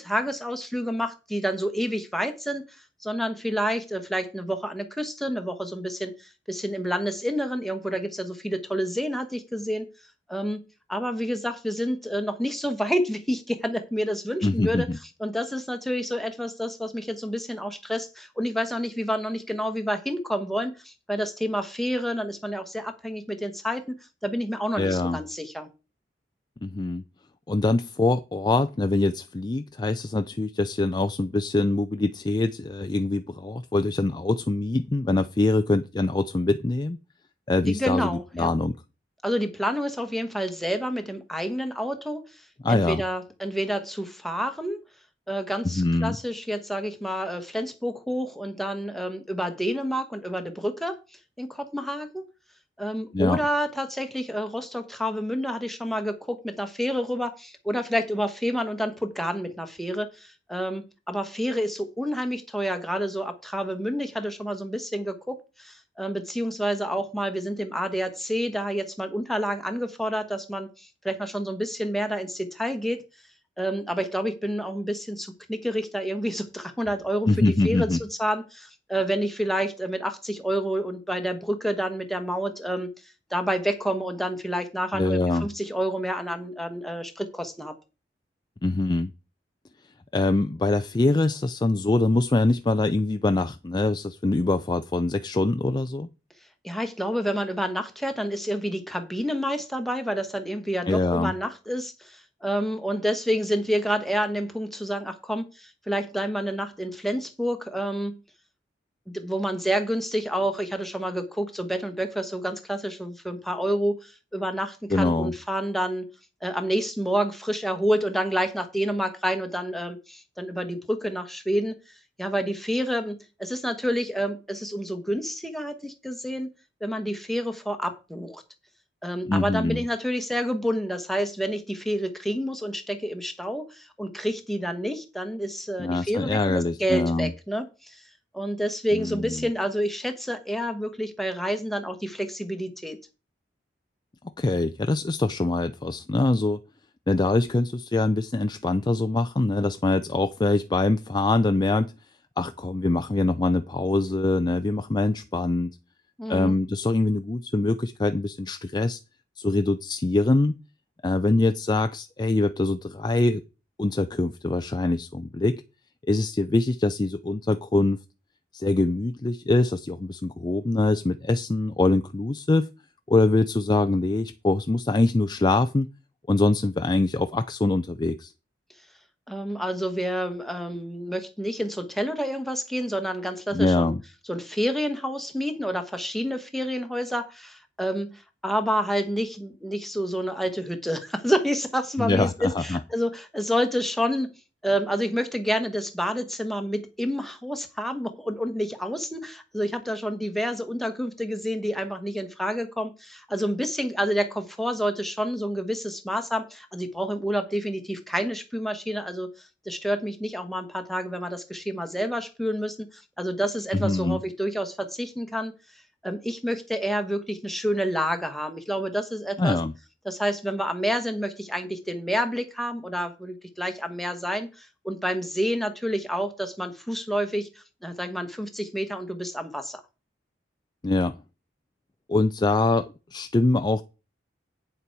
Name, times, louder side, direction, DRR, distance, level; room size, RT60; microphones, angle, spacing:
voice 1, 0.0-2.6 3.0-9.9 10.3-10.6 10.9-14.9 15.2-24.0 24.2-25.7 37.7-38.5 39.2-42.2 42.7-44.8 45.3-51.0 51.4-52.2 52.8-73.0 73.6-82.9 83.3-87.7 96.6-108.2 109.1-116.1 116.4-121.7 122.2-126.5 126.8-128.4 129.0-138.0 138.3-143.0 156.2-156.6 179.3-183.9 184.3-194.3 194.6-209.3 209.6-215.5 216.0-219.6 220.0-227.5 227.8-229.8, equal, ahead, 7 dB, 1.1 m, -29 dB
voice 2, 14.4-15.0 24.8-25.2 26.6-27.0 27.5-37.0 37.5-38.1 38.4-38.8 42.6-43.0 45.7-46.2 53.1-53.4 77.3-78.0 84.9-85.5 88.6-89.1 90.1-96.1 100.9-101.3 114.9-115.3 129.3-129.8 135.8-137.3 138.9-139.5 144.4-146.6 147.1-151.9 152.4-155.8 156.3-159.0 159.4-160.6 161.0-163.4 163.8-165.6 166.1-168.0 168.5-172.7 173.1-175.9 176.3-178.3 183.5-184.0 192.0-192.8 213.7-214.2 219.4-219.7 230.8-231.2 232.1-233.8, left 2 dB, 25° left, 9 dB, 0.4 m, -24 dB
9.0 x 6.8 x 4.6 m, 0.30 s
head